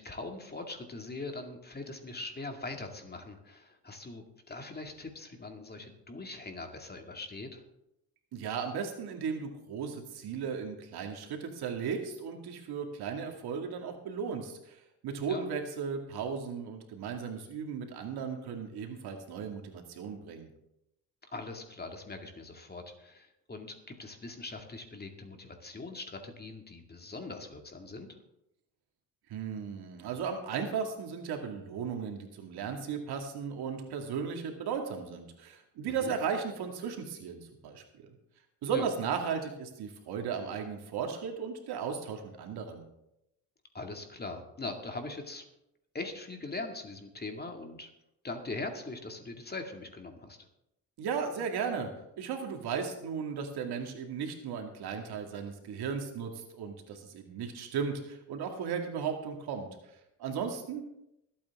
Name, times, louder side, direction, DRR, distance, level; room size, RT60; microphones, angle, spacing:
voice 1, 0.0-7.6 15.3-15.6 21.3-28.2 35.9-36.1 38.7-38.9 43.7-45.4 45.9-47.9 48.2-50.4, left 3 dB, 25° left, 4 dB, 2.2 m, -41 dB
voice 2, 8.3-20.5 29.3-38.1 38.6-42.8 51.0-51.9 52.2-60.8, right 6 dB, 75° right, 3 dB, 2.2 m, -36 dB
22.0 x 8.6 x 3.6 m, 0.85 s
supercardioid pair, 75°, 39 cm